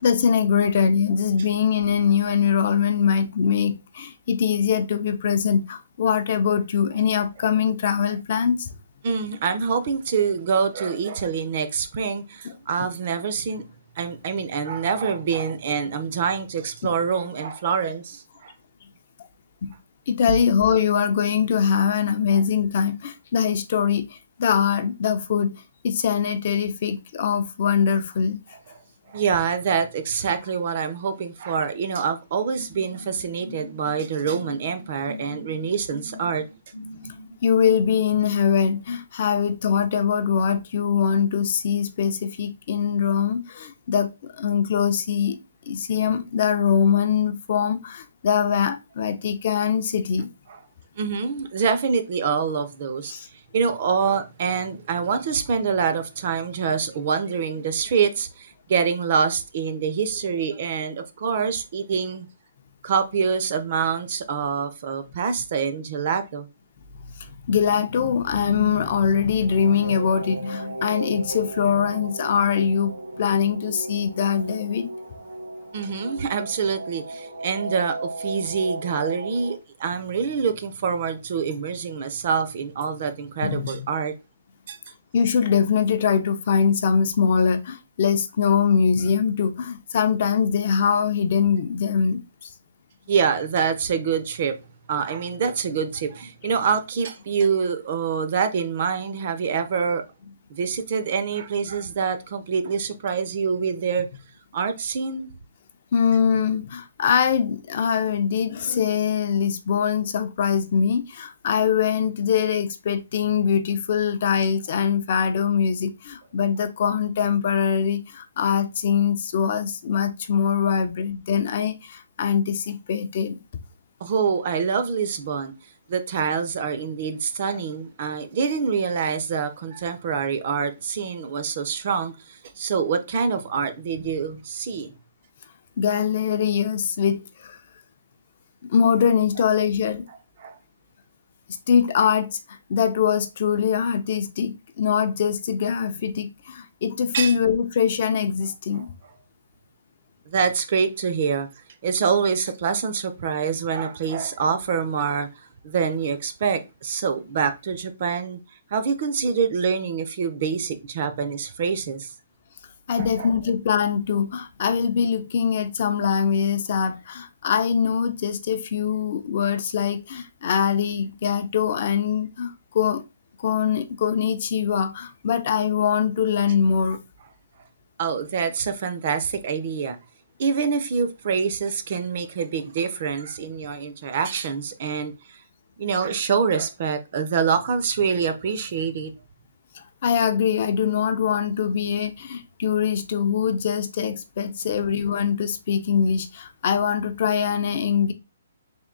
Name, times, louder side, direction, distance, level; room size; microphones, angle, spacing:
voice 1, 0.0-8.7 12.4-12.5 20.1-28.4 37.1-37.2 37.4-45.4 45.7-50.3 53.1-53.3 67.2-74.9 83.4-83.9 85.1-92.5 105.9-123.4 127.5-127.6 135.8-137.6 138.7-140.0 141.7-142.4 142.7-148.9 162.9-173.0 173.4-177.0 189.7-198.1, left 7 dB, 35° left, 0.4 m, -22 dB
voice 2, 9.0-13.6 14.0-18.5 22.3-22.4 29.1-36.4 50.5-50.6 51.0-53.1 53.5-62.3 62.8-66.4 75.7-84.1 84.7-84.8 93.1-94.6 94.9-100.0 100.5-104.1 104.5-105.3 124.0-125.5 125.9-134.9 140.4-140.6 147.1-147.3 148.7-148.8 150.3-151.5 151.8-155.3 155.6-158.4 158.7-162.1 163.0-163.3 178.0-180.0 180.4-185.4 185.8-189.1, right 6 dB, 35° right, 0.4 m, -25 dB
sound 1, 32.5-37.3, left 1 dB, 70° left, 0.8 m, -40 dB
sound 2, 68.9-79.6, right 2 dB, 80° right, 1.1 m, -35 dB
3.5 x 2.6 x 3.7 m
hypercardioid pair, 175°, 0 cm